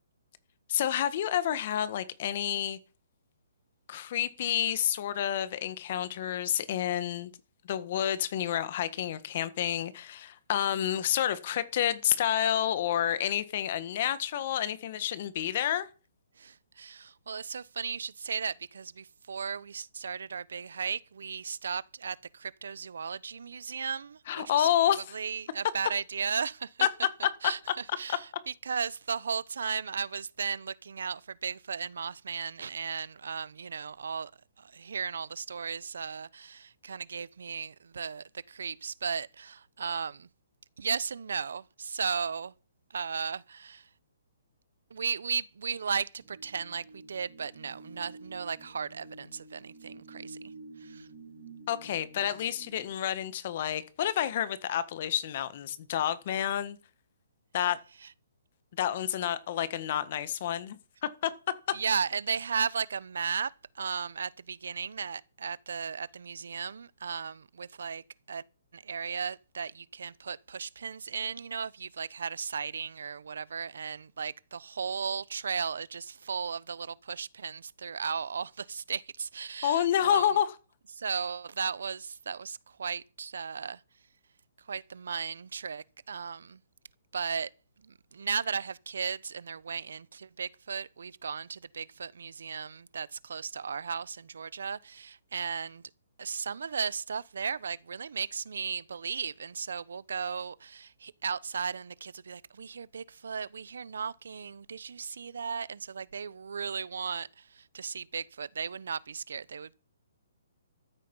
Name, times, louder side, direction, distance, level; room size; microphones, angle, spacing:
voice 1, 0.7-2.8 3.9-7.3 7.7-15.9 24.3-25.0 28.1-28.2 51.7-56.8 57.5-57.8 58.8-61.3 79.6-80.5, left 10 dB, 35° left, 1.6 m, -29 dB
voice 2, 16.4-24.7 25.1-26.9 27.4-28.3 28.6-34.3 34.6-40.3 40.8-42.5 42.9-43.9 44.9-50.4 50.8-51.1 61.7-68.4 68.7-80.3 80.9-83.8 84.7-86.6 87.1-87.5 87.8-95.8 96.2-109.7, right 6 dB, 70° right, 0.8 m, -35 dB
sound 1, 46.2-52.9, right 3 dB, 25° right, 7.5 m, -49 dB
14.5 x 13.0 x 5.5 m
hypercardioid pair, 175°, 0 cm